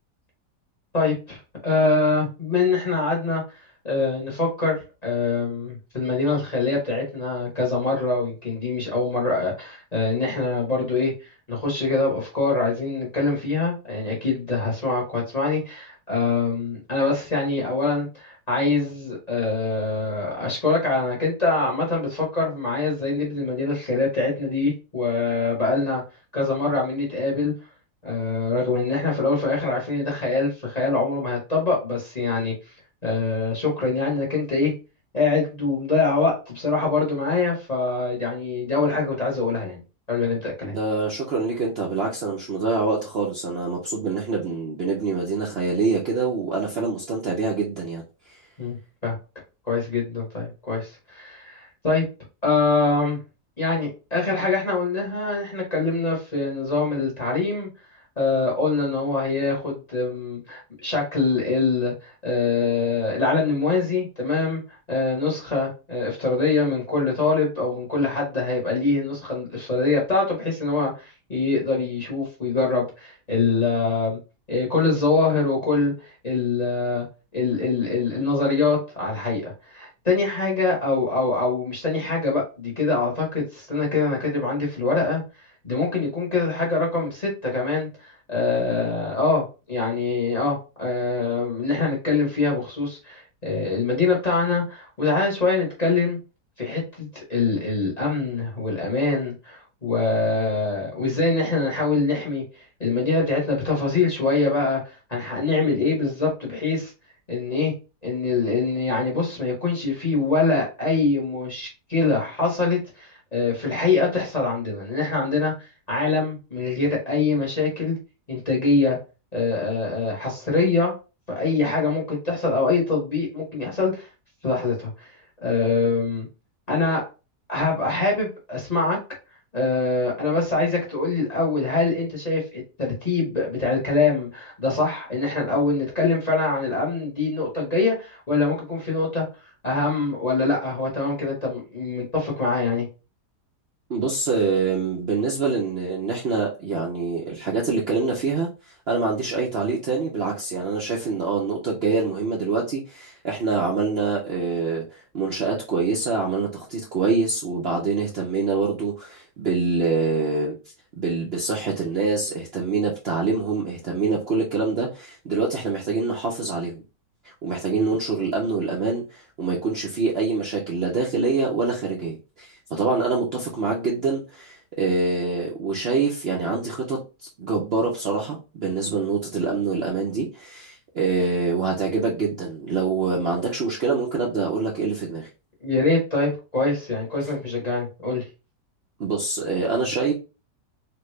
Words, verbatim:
طيب، آه بما ان احنا قعدنا آه نفكر آه في المدينة الخيالية بتاعتنا كذا مرة، ويمكن دي مش أول مرة آه آه ان احنا برضو ايه نخش كده بأفكار عايزين نتكلم فيها. يعني أكيد هسمعك وهتسمعني. آم، أنا بس يعني أولا عايز آه أشكرك على إنك أنت عامة بتفكر معايا ازاي نبني المدينة الخيالية بتاعتنا دي، وبقالنا كذا مرة عاملين نتقابل. آه، رغم ان احنا في الاول وفي الاخر عارفين ان ده خيال في خيال عمره ما هيتطبق، بس يعني آه، شكرا يعني انك انت ايه قاعد ومضيع وقت بصراحة برضو معايا. فيعني دي اول حاجة كنت عايز اقولها يعني قبل ما نبدأ الكلام. ده شكرا ليك انت، بالعكس انا مش مضيع وقت خالص، انا مبسوط بان احنا بن... بنبني مدينة خيالية كده، وانا فعلا مستمتع بيها جدا يعني. مم، فاهمك كويس جدا. طيب كويس. طيب، آم يعني آخر حاجة احنا قلناها، احنا اتكلمنا في نظام التعليم. آه قلنا ان هو هياخد آم، شكل ال- آه، العالم الموازي. تمام. آه نسخة آه، افتراضية من كل طالب او من كل حد هيبقى ليه النسخة الافتراضية بتاعته، بحيث ان هو يقدر يشوف ويجرب ال- آه، كل الظواهر وكل ال- ال- ال- ال- النظريات على الحقيقة. تاني حاجة أو أو أو مش تاني حاجة بقى، دي كده أعتقد، استنى كده أنا كاتب عندي في الورقة. ده ممكن يكون كده الحاجة رقم ستة كمان. آه, آه يعني آه, آه إن إحنا نتكلم فيها بخصوص آه المدينة بتاعنا. وتعالى شوية نتكلم في حتة ال الأمن والأمان، و... وإزاي إن إحنا نحاول نحمي المدينة بتاعتنا بتفاصيل شوية بقى. هنح- هنعمل إيه بالظبط بحيث إن إيه ان ال- ان يعني بص، ما يكونش فيه ولا اي مشكله حصلت آه، في الحقيقه تحصل عندنا، لان احنا عندنا عالم من غير اي مشاكل انتاجيه آه، آه، آه، حصريه. فاي حاجه ممكن تحصل او اي تطبيق ممكن يحصل في لحظتها. آم، انا هبقى حابب اسمعك. آه، انا بس عايزك تقولي الاول، هل انت شايف الترتيب بتاع الكلام ده صح؟ ان احنا الاول نتكلم فعلا عن الامن، دي النقطة الجاية، ولا ممكن يكون في نقطة اهم؟ ولا لا هو تمام كده انت م- متفق معايا يعني؟ بص، آم، بالنسبة لان ان احنا يعني الحاجات اللي اتكلمنا فيها، انا ما عنديش اي تعليق تاني. بالعكس يعني انا شايف ان اه النقطة الجاية المهمة دلوقتي، احنا عملنا آه، منشآت كويسة، عملنا تخطيط كويس، وبعدين اهتمينا برضو بال بال بصحة الناس، اهتمينا بتعليمهم، اهتمينا بكل الكلام ده. دلوقتي احنا محتاجين نحافظ عليهم، ومحتاجين ننشر الأمن والأمان، وما يكونش فيه أي مشاكل لا داخلية ولا خارجية. فطبعا أنا متفق معاك جدا. آه، وشايف يعني عندي خطط جبارة بصراحة بالنسبة لنقطة الأمن والأمان دي. آه، وهتعجبك جدا. لو ما عندكش مشكلة ممكن أبدأ أقول لك إيه اللي في دماغي. يا ريت. طيب كويس، يعني كويس انك مشجعني، قولي. بص، آه، أنا شايف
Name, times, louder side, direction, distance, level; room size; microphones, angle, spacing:
voice 1, 0.9-3.4 3.8-26.0 26.3-27.5 28.0-32.5 33.0-34.7 35.1-39.8 40.1-40.7 48.6-48.8 49.0-49.2 49.7-52.1 52.4-53.2 53.6-57.7 58.2-64.6 64.9-74.2 74.5-77.1 77.3-85.2 85.6-96.2 96.6-102.4 102.8-106.9 107.3-107.8 108.0-118.0 118.3-119.0 119.3-120.9 121.4-124.1 124.4-125.1 125.4-126.3 126.7-127.1 127.5-129.0 129.5-139.3 139.6-142.9 185.6-188.3, left 3 dB, 30° left, 0.8 m, -24 dB
voice 2, 40.6-48.4 143.9-160.5 161.0-166.8 167.2-177.0 177.4-185.3 187.2-187.3 189.0-190.1, right 4 dB, 90° right, 0.5 m, -25 dB
3.1 x 2.2 x 3.1 m
omnidirectional pair, 1.8 m